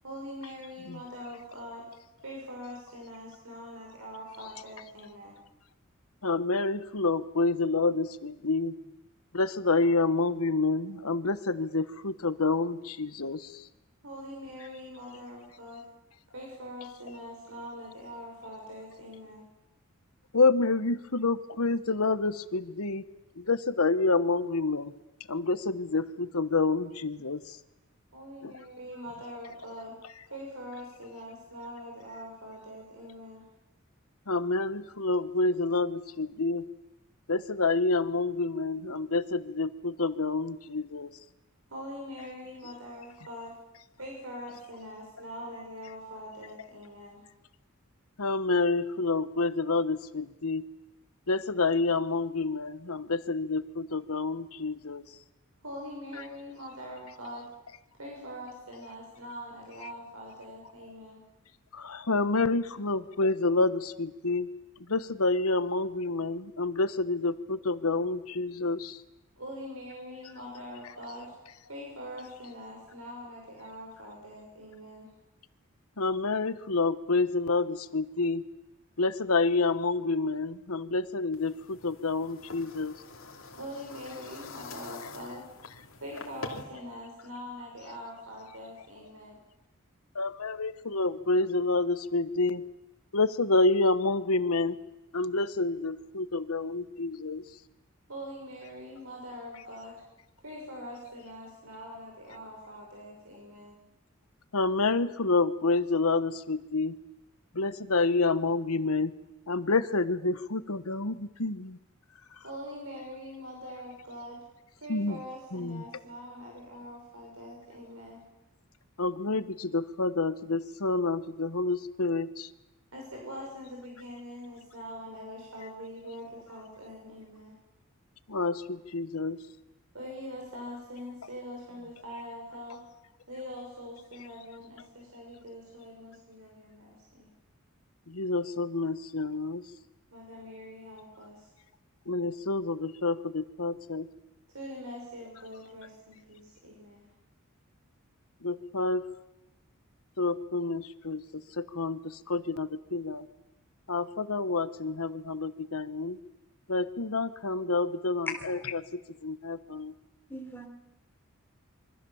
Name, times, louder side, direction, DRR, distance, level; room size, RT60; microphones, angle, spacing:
voice 1, 0.0-1.9 2.2-5.4 14.0-15.8 16.3-19.4 28.1-30.0 30.3-33.4 41.7-43.6 44.0-47.2 55.6-57.5 58.0-61.2 62.7-62.8 69.4-71.3 71.7-75.1 83.6-85.4 86.0-89.4 98.1-100.0 100.4-103.8 112.4-114.4 114.8-118.2 122.9-127.6 129.9-132.8 133.3-137.3 140.1-141.5 144.5-147.0, equal, 75° right, -1 dB, 6.1 m, -43 dB
voice 2, 6.2-8.7 9.3-13.7 20.3-23.0 23.4-24.9 25.3-27.6 28.4-28.6 34.3-36.6 37.3-41.1 48.2-50.6 51.3-55.0 59.8-59.9 61.7-64.5 64.9-69.0 76.0-78.4 79.0-83.0 90.1-92.6 93.1-94.8 95.1-97.4 104.5-107.0 107.5-109.1 109.5-111.8 114.9-115.2 115.5-115.8 119.0-122.5 128.3-129.4 138.1-139.6 142.1-144.1 148.4-149.0 150.2-153.3 153.9-156.2 156.7-158.8 159.2-159.9, left 3 dB, 90° left, 12 dB, 1.2 m, -28 dB
sound 1, 81.3-86.6, left 3 dB, 65° left, 2.9 m, -45 dB
voice 3, 158.3-158.7 160.3-160.7, left 2 dB, 10° left, 2 dB, 3.5 m, -38 dB
26.5 x 24.5 x 7.2 m, 0.96 s
head